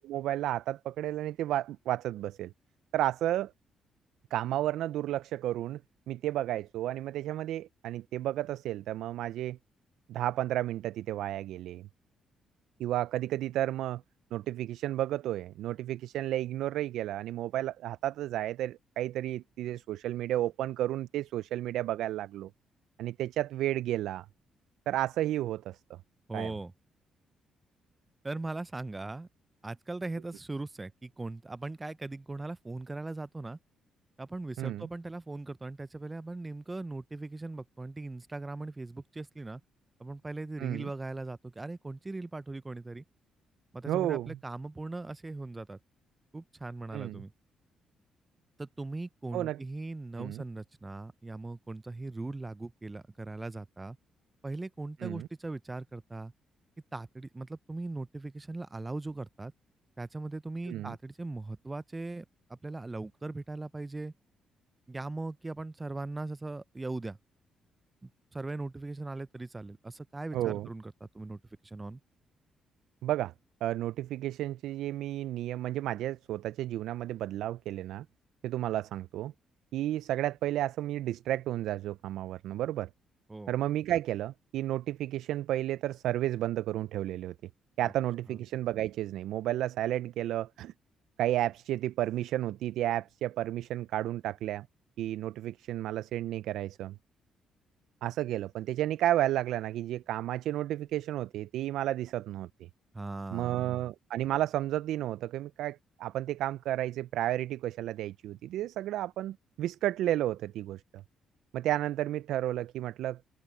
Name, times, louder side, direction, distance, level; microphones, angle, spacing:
voice 1, 0.0-2.5 2.9-3.5 4.3-5.8 6.1-9.6 10.1-11.9 12.8-14.0 14.3-22.5 23.0-24.3 24.9-26.0 26.3-26.5 34.6-34.9 40.6-40.9 43.9-44.4 46.9-47.2 49.3-49.6 50.2-50.4 55.0-55.3 60.7-61.0 70.3-70.7 73.0-73.3 73.6-78.1 78.4-79.3 79.7-82.9 83.5-87.3 87.8-90.7 91.2-94.7 95.0-97.0 98.0-102.7 103.3-111.0 111.5-113.2, right 13 dB, 85° right, 0.3 m, -32 dB
voice 2, 26.3-26.7 28.2-29.3 29.6-33.6 34.2-39.6 40.0-43.0 43.7-45.8 46.3-47.3 48.6-54.0 54.4-56.3 56.9-59.5 60.0-62.2 62.5-64.1 64.9-67.2 68.0-72.0 83.3-83.5 87.8-87.9 88.3-88.4 102.9-103.8, right 2 dB, 20° right, 0.5 m, -39 dB
cardioid pair, 90°, 0 cm